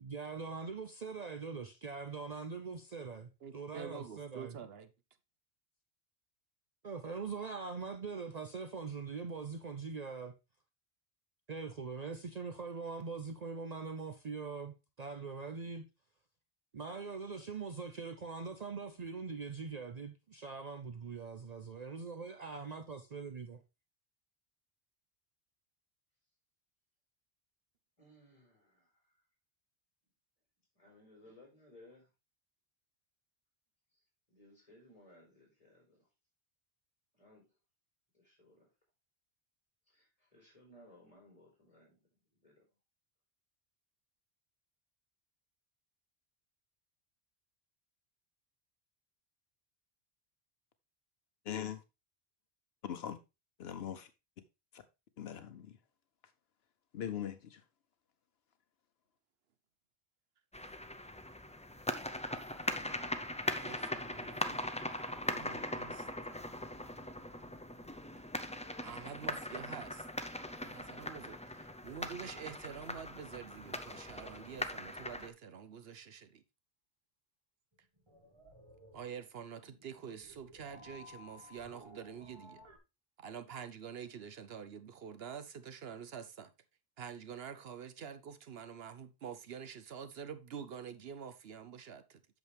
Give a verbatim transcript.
گرداننده گفت سه رای داداش. گرداننده گفت سه رای. دو رای اشتباه هم سه گفت دو رای تا بود. رای بود. خیلی امروز آقای احمد بره. پس عرفان جون دیگه بازی کن جیگر. خیلی خوبه. مرسی که میخوای با من بازی کنی با من مافیا. قلب ببرید. من یاد داشتیم مذاکره کنندت هم رفت بیرون دیگه جیگر. دید شهرم بود گویا از قضا. امروز آقای احمد پس بره بیرون. امین عدالت نره. دیروز خیلی ما رو اذیت کرده. من اشتباه رفتم. اشکال نداره من باهاتون رنگ برم. میخوام بدم مافی برم دیگه. بگو مهدی جان. احمد مافیا هست مثلا موضوع اون موضوعش احترام باید بذاری دیگه. تو شهروندی اصلا تو باید احترام گذاشته شدی. آیا عرفان ناتو دکو استوب کرد جایی که مافیا الان خوب داره میگه دیگه. الان پنجگانه‌ای که داشتن تارگت می‌خوردن سه تاشون هنوز هستن. پنجگانه رو کاور کرد گفت تو من و محمود مافیا نشسته. آدز داره دوگانگی مافیا هم باشه حتی دیگه.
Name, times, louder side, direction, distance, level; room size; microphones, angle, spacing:
voice 1, 0.0-4.6 6.8-10.3 11.5-15.8 16.7-23.6, right 4 dB, 45° right, 0.7 m, -42 dB
voice 2, 3.4-4.9 63.6-64.6 65.3-66.1 68.8-70.1 70.6-76.4 78.9-82.6 83.2-86.5 87.0-92.2, right 7 dB, 70° right, 1.0 m, -47 dB
voice 3, 28.0-29.2 30.7-32.1 33.9-36.1 37.1-37.5 38.1-38.7 39.9-42.6, left 1 dB, 35° left, 4.5 m, -61 dB
voice 4, 51.5-51.8 52.8-53.2 53.6-54.1 55.2-55.7 56.9-57.6, left 9 dB, 75° left, 0.9 m, -40 dB
sound 1, 60.5-75.3, left 1 dB, 10° left, 0.4 m, -40 dB
sound 2, 77.7-82.8, left 1 dB, 30° right, 1.4 m, -57 dB
8.3 x 6.3 x 3.3 m
omnidirectional pair, 1.1 m